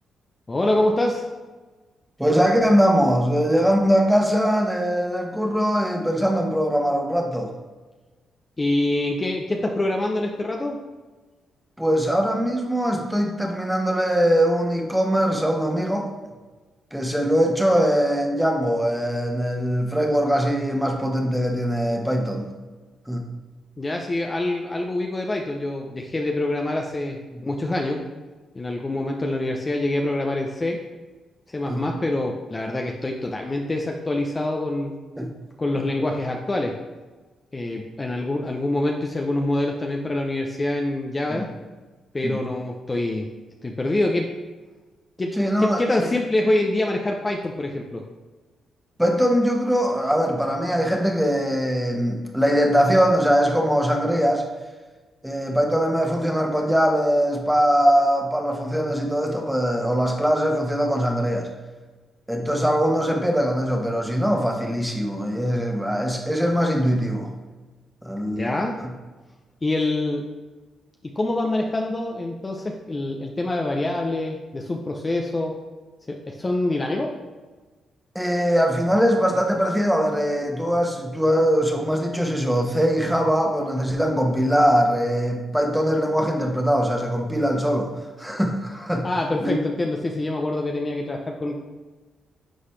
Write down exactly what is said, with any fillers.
Hola, ¿cómo estás? Pues aquí andamos, eh, llegando a casa de- del curro y pensando en programar un rato. ¿Y qué, qué estás programando en este rato? Pues ahora mismo estoy terminándole un e-commerce a un amigo que se lo he hecho en Django, en el framework así más potente que tiene Python. Ya, sí, al- algo ubico de Python. Yo dejé de programar hace muchos años. En algún momento en la universidad llegué a programar en C, C++, pero la verdad que estoy totalmente desactualizado con, con los lenguajes actuales. Eh, en algún, algún momento hice algunos modelos también para la universidad en Java, pero no estoy, estoy perdido. ¿Qué, Sí, qué, no, qué, qué tan eh, simple es hoy en día manejar Python, por ejemplo? Python yo creo, a ver, para mí hay gente que mm, la indentación, o sea, es como sangrías. Eh, Python en vez de funcionar con llaves para las funciones y todo esto, pues, o las clases, funciona con sangrías. Entonces algunos se pierde con eso, pero si no, facilísimo. Y es, es, es el más intuitivo. El- ¿Ya? ¿Y, el, ¿Y cómo van manejando entonces el, el tema de variables, de subprocesos? ¿Se- ¿Son dinámicos? Eh, al final es bastante parecido. A ver, eh, tú has, tú has- según has dicho, es eso. C y Java pues, necesitan compilar. eh, Python es lenguaje interpretado, o sea, se compila el solo. Ah, perfecto, entiendo. Sí, sí, yo me acuerdo que tenía que trabajar con,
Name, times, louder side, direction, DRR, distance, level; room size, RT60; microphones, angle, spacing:
voice 1, 0.5-1.3 8.6-10.8 23.8-28.0 28.5-30.8 31.5-34.9 35.6-36.8 37.5-41.5 42.1-43.3 43.6-44.3 45.2-48.0 68.3-68.8 69.6-70.3 71.0-75.6 76.1-77.1 89.0-91.6, left 2 dB, 25° left, 1 dB, 0.7 m, -25 dB
voice 2, 2.2-7.5 11.8-16.1 16.9-22.5 23.1-23.3 31.7-31.8 35.2-35.3 35.7-35.8 41.3-41.4 42.2-42.4 45.4-46.1 49.0-54.4 55.2-61.5 62.3-67.3 68.0-68.6 78.1-87.9 88.2-89.1 89.4-89.6, equal, 5° right, 2 dB, 1.3 m, -21 dB
11.5 x 4.0 x 3.3 m, 1.3 s
cardioid pair, 70°, 0 cm